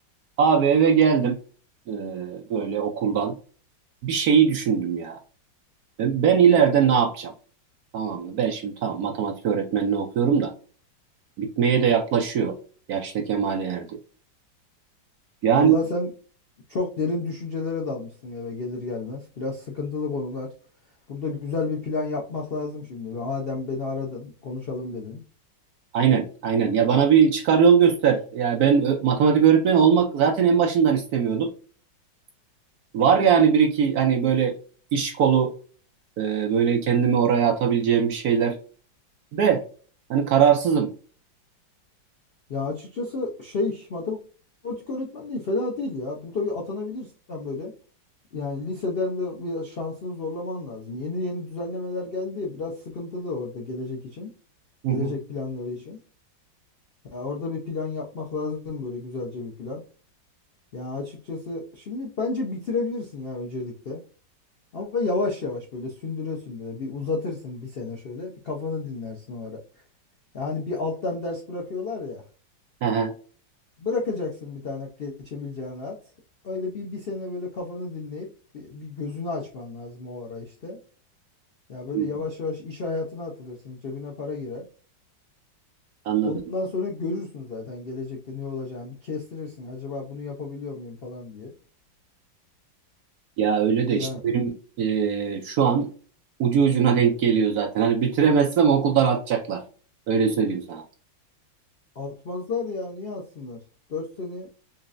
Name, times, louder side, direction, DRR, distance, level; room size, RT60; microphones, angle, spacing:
voice 1, 0.4-1.4 1.9-3.4 4.0-5.2 6.0-7.3 7.9-10.5 11.4-12.6 12.9-13.9 15.4-15.8 25.9-31.5 32.9-34.6 34.9-35.5 36.2-38.6 39.3-39.6 40.1-40.9 54.8-55.1 72.8-73.1 81.9-82.1 86.1-86.4 93.4-95.9 96.4-99.6 100.1-100.8, right 7 dB, 70° right, 3 dB, 0.9 m, -21 dB
voice 2, 15.5-16.1 16.7-20.5 21.1-25.2 42.5-44.2 44.6-47.7 48.3-54.3 54.9-56.0 57.1-59.8 60.7-64.0 64.7-69.6 70.3-72.2 73.8-76.0 76.4-78.3 78.5-80.8 81.7-84.7 86.2-91.5 93.9-94.2 102.0-103.6 103.9-104.5, left 3 dB, 80° left, -1 dB, 0.5 m, -31 dB
4.0 x 3.1 x 2.5 m, 0.39 s
omnidirectional pair, 2.1 m